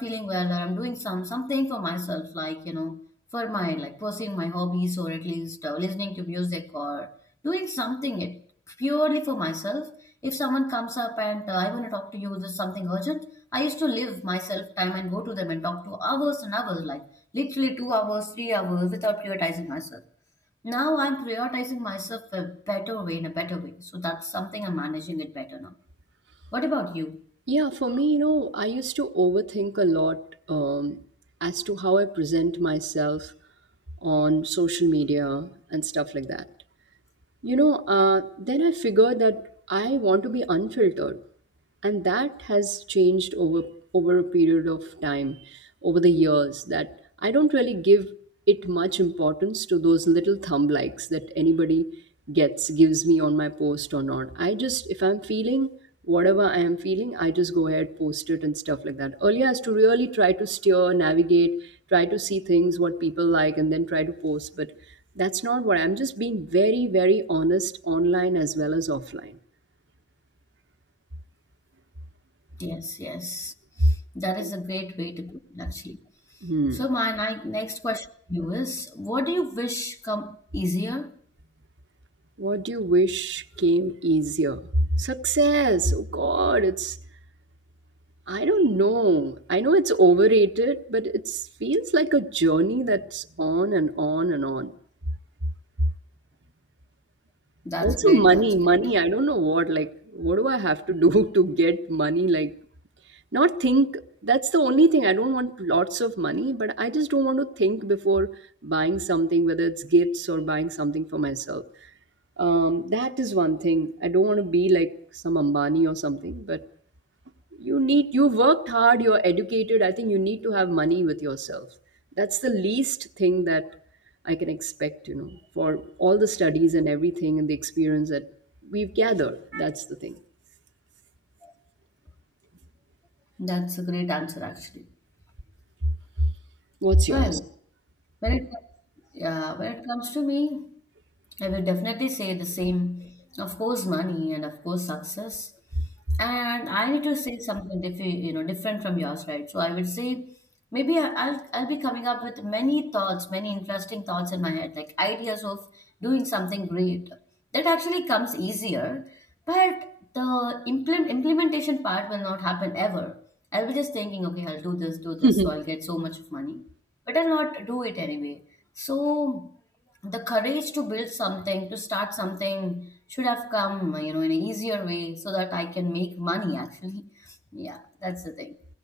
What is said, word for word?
feeling well, that I'm doing some something for myself, like you know, for my like pursuing my hobbies, or at least uh, listening to music, or doing something it purely for myself. If someone comes up and uh, I want to talk to you, there's something urgent, I used to leave myself time and go to them and talk to hours and hours, like literally two hours, three hours without prioritizing myself. Now I'm prioritizing myself a better way, in a better way. So that's something I'm managing it better now. What about you? Yeah, for me, you know, I used to overthink a lot um, as to how I present myself on social media and stuff like that. You know, uh, then I figured that I want to be unfiltered, and that has changed over over a period of time, over the years. That I don't really give it much importance to those little thumb likes that anybody gets gives me on my post or not. I just, if I'm feeling whatever I am feeling, I just go ahead, post it and stuff like that. Earlier, I used to really try to steer, navigate, try to see things what people like, and then try to post, but that's not what I'm just being very, very honest online as well as offline. Yes, yes. That is a great way to put it, actually. So my ni- next question to you is, what do you wish come easier? What do you wish came easier? Success. Oh God, it's, I don't know. I know it's overrated, but it feels like a journey that's on and on and on. That's Also great. That's money, great. money. I don't know what, like, what do I have to do to get money? Like, not think, that's the only thing. I don't want lots of money, but I just don't want to think before buying something, whether it's gifts or buying something for myself. Um, that is one thing. I don't want to be like some Ambani or something, but you need, you worked hard, you're educated. I think you need to have money with yourself. That's the least thing that I can expect, you know, for all the studies and everything and the experience that we've gathered. That's the thing. That's a great answer, actually. What's yours? Well, when it yeah, when it comes to me, I will definitely say the same. Of course, money and of course success. And I need to say something different, you know, different from yours, right? So I would say maybe I- I'll I'll be coming up with many thoughts, many interesting thoughts in my head, like ideas of doing something great. That actually comes easier, but the implement implementation part will not happen ever. I'll be just thinking, okay, I'll do this, do this, so I'll get so much of money, but I'll not do it anyway. So the courage to build something, to start something, should have come, you know, in an easier way so that I can make money actually. Yeah, that's the thing.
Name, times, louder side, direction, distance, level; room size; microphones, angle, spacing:
voice 1, 0.0-3.0 3.3-7.1 7.4-8.4 8.8-9.9 10.2-17.1 17.3-20.0 20.6-25.7 26.5-27.2 72.6-73.5 73.8-76.0 76.7-81.1 97.6-98.8 131.4-131.5 133.4-134.9 137.1-137.4 138.2-138.6 139.1-140.8 141.4-145.5 146.2-150.3 150.7-157.2 157.5-163.2 163.5-166.7 167.1-168.4 168.8-169.6 170.0-178.6, left 1 dB, 15° left, 1.3 m, -28 dB
voice 2, 27.5-30.2 30.5-31.0 31.4-33.3 34.0-36.5 37.4-39.4 39.7-41.2 41.8-46.9 47.2-48.1 48.5-51.9 52.3-55.7 56.1-61.5 61.9-64.7 65.2-69.4 74.4-74.5 76.4-76.8 82.4-84.6 84.9-87.0 88.3-94.7 97.8-102.5 103.3-108.3 108.6-111.6 112.4-114.9 115.2-116.6 117.6-121.7 122.2-123.6 124.2-128.2 128.6-130.2 136.8-137.3 165.2-165.5, right 2 dB, 90° right, 1.2 m, -22 dB
22.5 x 17.5 x 8.3 m
head